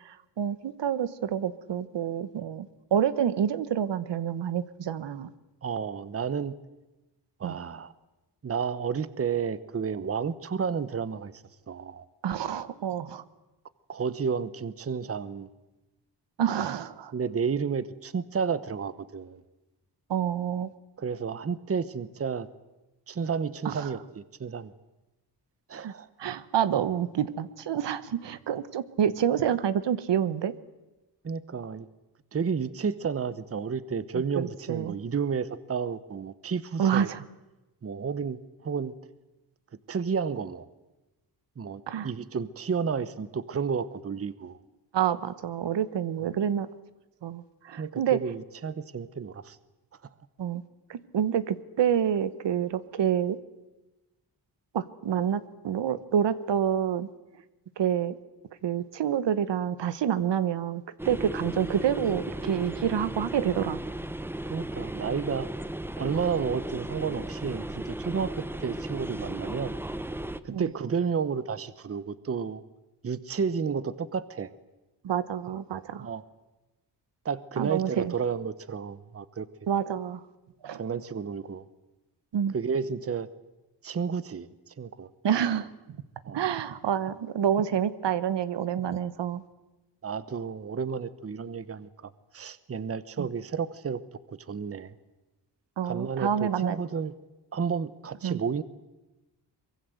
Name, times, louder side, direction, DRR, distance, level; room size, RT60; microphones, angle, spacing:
voice 1, 0.0-2.7 2.9-5.3 7.4-7.6 12.2-13.2 16.4-17.1 20.1-20.7 23.6-23.9 25.8-25.9 26.2-30.5 34.1-34.9 36.8-37.2 41.9-42.1 44.9-46.7 47.2-48.2 50.4-50.6 50.9-53.4 54.7-57.1 57.8-58.2 58.6-63.8 70.5-70.7 75.0-76.1 77.6-78.1 79.7-80.2 80.6-80.8 82.3-82.5 85.2-85.7 86.3-89.4 93.2-93.3 95.8-96.8 98.2-98.4, right 9 dB, 80° right, 14 dB, 1.2 m, -28 dB
voice 2, 5.6-6.5 7.4-7.9 8.4-12.0 13.9-15.5 17.1-19.4 21.0-22.5 23.1-24.7 25.7-26.1 31.2-31.9 32.3-37.1 37.8-38.9 39.9-40.7 41.6-44.6 47.8-49.6 64.5-65.5 66.0-69.8 70.4-72.6 73.0-74.5 76.0-76.2 77.2-79.5 80.7-81.6 82.5-83.3 83.8-85.1 86.2-86.4 90.0-91.9 92.3-94.0 94.3-94.9 95.8-97.1 97.5-98.6, right 6 dB, 35° right, 15 dB, 0.9 m, -31 dB
sound 1, 61.0-70.4, right 1 dB, 5° right, 0.8 m, -35 dB
24.0 x 22.5 x 7.9 m, 1.1 s
wide cardioid pair, 120°, 42 cm